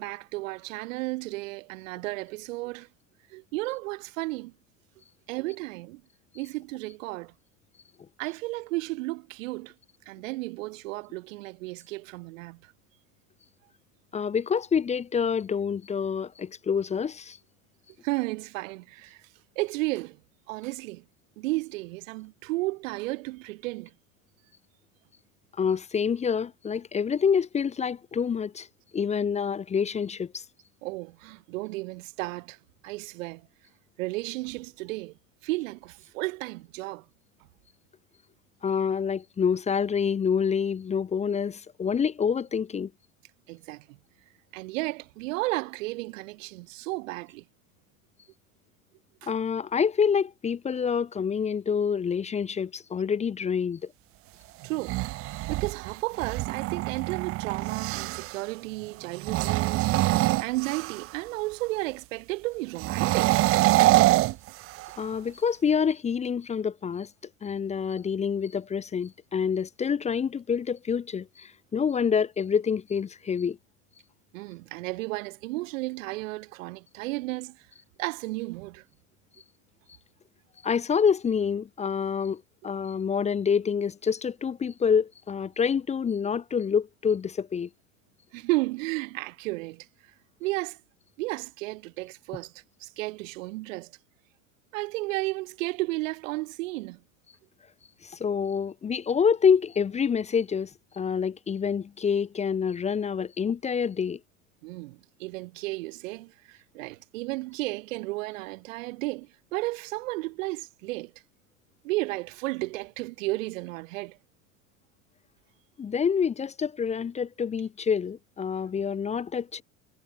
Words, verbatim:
Back to our channel today, another episode. You know what's funny? Every time we sit to record, I feel like we should look cute, and then we both show up looking like we escaped from a nap. Uh, because we did uh, don't uh, expose us. It's fine. It's real. Honestly, these days I'm too tired to pretend. Uh, same here. Like everything is feels like too much, even uh, relationships. Oh, don't even start. I swear. Relationships today feel like a full time job. Uh, like no salary, no leave, no bonus, only overthinking. Exactly. And yet, we all are craving connection so badly. Uh, I feel like people are coming into relationships already drained. True. Because half of us, I think, enter with trauma, insecurity, childhood wounds, anxiety, and also we are expected to be romantic. Uh, because we are healing from the past and uh, dealing with the present and still trying to build a future. No wonder everything feels heavy. Mm, and everyone is emotionally tired, chronic tiredness. That's the new mood. I saw this meme. Um, uh, modern dating is just a two people uh, trying to not to look to dissipate. Accurate. We are we are scared to text first, scared to show interest. I think we are even scared to be left unseen. So we overthink every messages. Uh, like even K can uh, run our entire day. Hmm. Even K, you say? Right. Even K can ruin our entire day. But if someone replies late, we write full detective theories in our head. Then we just uh, pretended to be chill. Uh, we are not a chill.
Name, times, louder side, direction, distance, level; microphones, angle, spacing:
voice 1, 0.0-2.9 3.3-4.5 5.3-6.0 6.3-7.3 8.2-9.7 10.1-12.7 18.0-19.2 19.6-20.2 20.5-21.0 21.4-23.9 30.8-32.6 32.8-33.5 34.0-35.1 35.4-37.0 43.5-44.0 44.5-47.4 49.2-49.3 54.6-55.0 55.5-63.4 74.3-77.7 78.0-78.8 88.3-89.9 90.4-90.8 91.2-92.5 92.8-93.9 94.7-97.0 104.6-111.1 111.8-114.2, right 22 dB, 70° right, 0.7 m, -33 dB
voice 2, 14.1-17.4 25.6-28.7 28.9-30.4 38.6-42.9 49.2-53.9 65.0-67.1 67.4-73.6 80.6-87.7 98.0-104.2 115.8-119.6, left 6 dB, 15° left, 0.6 m, -27 dB
sound 1, 54.6-58.4 59.1-61.2 62.8-65.1, right 19 dB, 35° right, 0.5 m, -25 dB
hypercardioid pair, 105°, 40 cm